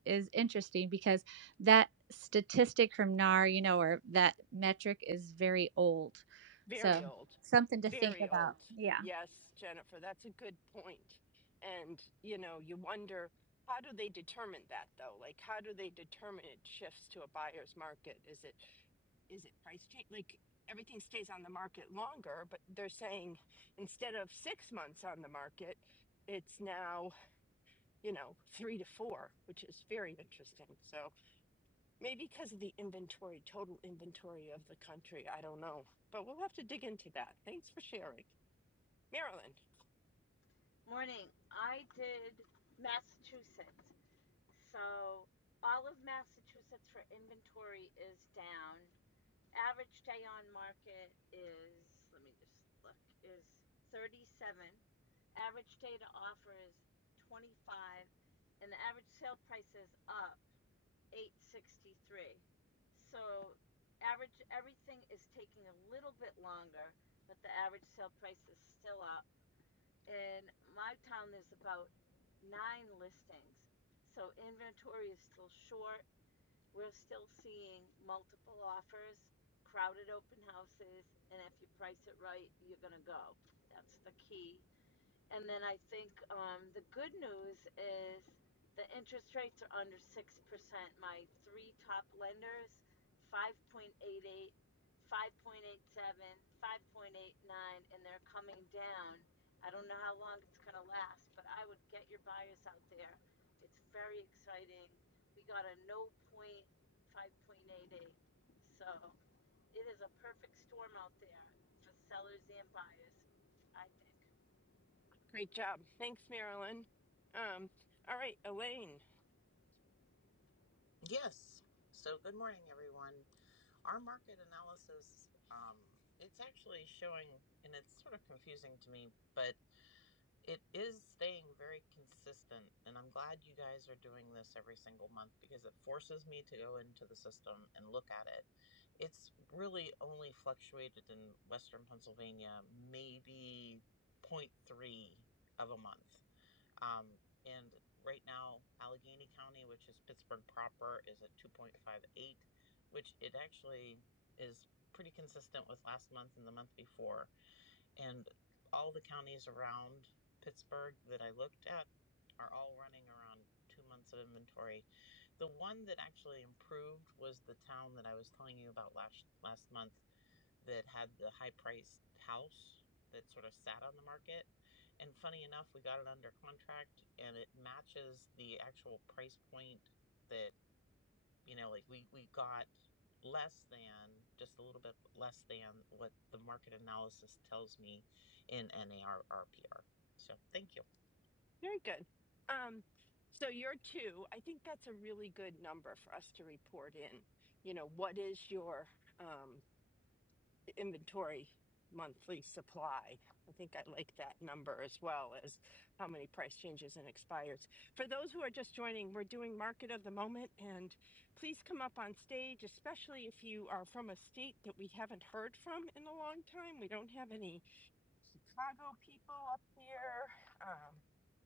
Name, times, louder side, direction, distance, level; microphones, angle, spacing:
voice 1, 0.1-1.9 2.3-6.1 6.8-7.0 7.5-8.5 8.8-9.1, right 7 dB, 60° right, 0.3 m, -32 dB
voice 2, 6.7-7.3 7.9-8.7 9.0-13.3 13.7-18.9 19.3-20.2 20.7-27.3 27.7-27.8 28.0-31.4 32.0-38.2 39.1-39.5 115.3-116.9 117.3-117.7 118.1-119.1 191.6-192.0 192.5-192.8 193.4-199.6 200.8-201.5 201.9-203.3 203.6-217.9 218.2-221.0, left 1 dB, 10° left, 0.6 m, -49 dB
voice 3, 40.9-42.5 42.8-44.0 44.5-45.3 45.6-48.9 49.5-52.9 53.2-53.5 53.9-54.8 55.3-56.7 57.3-58.1 58.6-60.4 61.1-62.4 63.0-63.6 64.0-66.9 67.4-69.2 70.1-71.9 72.4-73.5 74.1-76.0 76.7-79.2 79.7-81.0 81.3-84.6 85.3-88.4 88.8-92.8 93.2-94.5 95.0-99.3 99.6-103.2 103.6-104.9 105.4-106.6 107.1-108.1 108.6-109.2 109.7-113.3 113.6-114.3, left 5 dB, 60° left, 0.7 m, -49 dB
voice 4, 121.0-121.7 121.9-125.2 125.5-130.1 130.4-143.8 144.2-145.2 145.6-147.2 147.4-152.3 152.9-154.0 154.4-154.6 154.9-158.2 158.7-160.1 160.4-161.8 162.4-163.4 163.8-169.9 170.6-172.8 173.1-176.9 177.2-179.8 180.3-180.5 181.5-182.7 183.2-189.8 190.2-190.8, left 3 dB, 90° left, 4.5 m, -50 dB
head